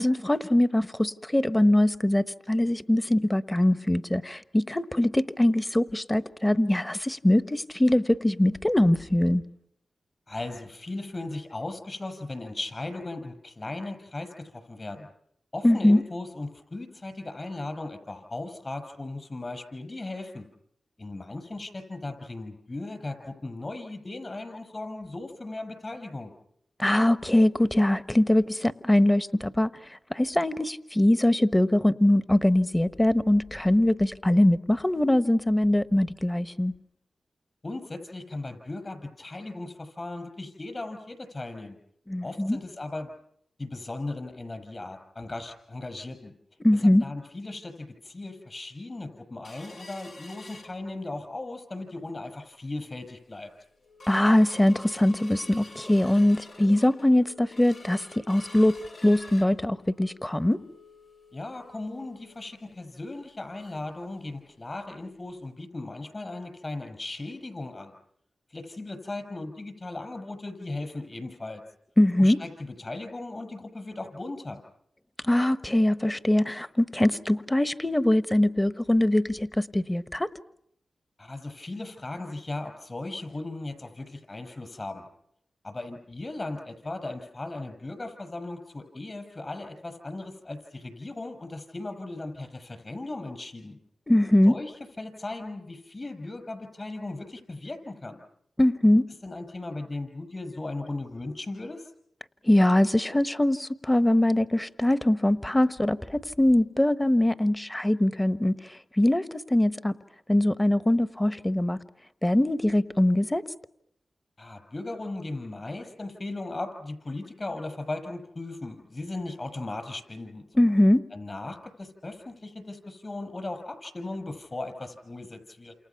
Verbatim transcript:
Also ein Freund von mir war frustriert über ein neues Gesetz, weil er sich ein bisschen übergangen fühlte. Wie kann Politik eigentlich so gestaltet werden, ja, dass sich möglichst viele wirklich mitgenommen fühlen? Also, viele fühlen sich ausgeschlossen, wenn Entscheidungen im kleinen Kreis getroffen werden. Offene Mhm. Infos und frühzeitige Einladungen, etwa Hausratsrunden zum Beispiel, die helfen. In manchen Städten, da bringen Bürgergruppen neue Ideen ein und sorgen so für mehr Beteiligung. Ah, okay, gut, ja, klingt ja wirklich sehr einleuchtend. Aber weißt du eigentlich, wie solche Bürgerrunden nun organisiert werden und können wirklich alle mitmachen oder sind es am Ende immer die gleichen? Grundsätzlich kann bei Bürgerbeteiligungsverfahren wirklich jeder und jede teilnehmen. Oft sind Mhm. es aber die besonderen Energieart, Engag Engagierten. Deshalb Mhm. laden viele Städte gezielt verschiedene Gruppen ein oder losen Teilnehmende auch aus, damit die Runde einfach vielfältig bleibt. Ah, ist ja interessant zu wissen. Okay, und wie sorgt man jetzt dafür, dass die ausgelosten Leute auch wirklich kommen? Ja, Kommunen, die verschicken persönliche Einladungen, geben klare Infos und bieten manchmal eine kleine Entschädigung an. Flexible Zeiten und digitale Angebote, die helfen ebenfalls. So Mhm. steigt die Beteiligung und die Gruppe wird auch bunter. Ah, okay, ja, verstehe. Und kennst du Beispiele, wo jetzt eine Bürgerrunde wirklich etwas bewirkt hat? Also viele fragen sich ja, ob solche Runden jetzt auch wirklich Einfluss haben. Aber in Irland etwa, da empfahl eine Bürgerversammlung zur Ehe für alle etwas anderes als die Regierung und das Thema wurde dann per Referendum entschieden. Mhm. Solche Fälle zeigen, wie viel Bürgerbeteiligung wirklich bewirken kann. Gibt Mhm. es denn ein Thema, bei dem du dir so eine Runde wünschen würdest? Ja, also ich finde es schon super, wenn bei der Gestaltung von Parks oder Plätzen die Bürger mehr entscheiden könnten. Wie läuft das denn jetzt ab, wenn so eine Runde Vorschläge macht? Werden die direkt umgesetzt? Ah, Bürgerrunden geben meist Empfehlungen ab, die Politiker oder Verwaltung prüfen. Sie sind nicht automatisch bindend. Mhm. Danach gibt es öffentliche Diskussionen oder auch Abstimmungen, bevor etwas umgesetzt wird.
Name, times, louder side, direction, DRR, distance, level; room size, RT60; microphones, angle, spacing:
voice 1, 0.0-9.4 15.6-16.0 26.8-29.7 30.1-36.7 42.1-42.6 46.6-47.0 54.1-60.6 72.0-72.4 75.2-80.3 94.1-94.5 98.6-99.0 102.4-108.5 109.0-109.9 110.3-111.8 112.2-113.4 120.6-121.1, left 1 dB, 15° left, 12 dB, 1.2 m, -22 dB
voice 2, 10.3-15.1 15.5-20.5 21.0-26.3 37.6-41.8 42.2-43.1 43.6-46.3 46.8-53.5 61.3-67.9 68.5-71.6 72.2-74.6 81.2-85.1 85.6-93.8 94.4-98.2 99.2-101.9 114.4-120.5 121.1-125.7, left 2 dB, 40° left, 8 dB, 6.3 m, -37 dB
sound 1, 49.4-51.3 51.7-51.8 52.2-52.5 53.0-53.1 53.4-64.0 64.3-64.4 64.7-64.9 65.4-65.5, left 2 dB, 80° left, 3.4 m, -49 dB
29.0 x 28.0 x 6.0 m, 0.74 s
cardioid pair, 40°, 0 cm